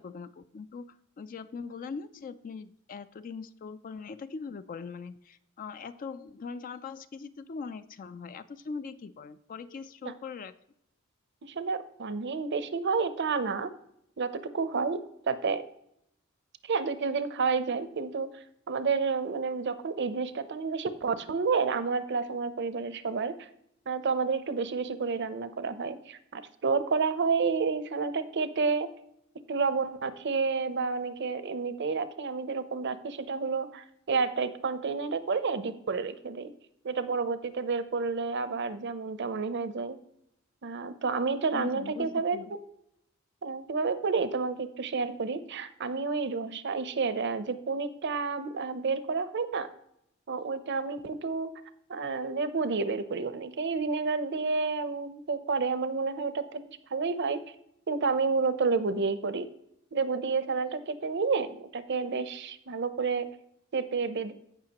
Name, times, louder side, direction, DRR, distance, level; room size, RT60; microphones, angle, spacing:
voice 1, 0.0-10.5 41.5-42.6, left 5 dB, 40° left, 12 dB, 0.3 m, -41 dB
voice 2, 11.4-13.7 14.2-15.6 16.6-18.3 18.7-23.5 23.9-28.9 29.5-36.5 36.8-40.0 40.6-42.6 43.4-49.7 50.3-51.5 51.9-57.4 57.9-59.5 59.9-63.3 63.7-64.3, right 4 dB, 55° right, 13 dB, 0.6 m, -30 dB
16.0 x 5.7 x 2.9 m, 0.77 s
head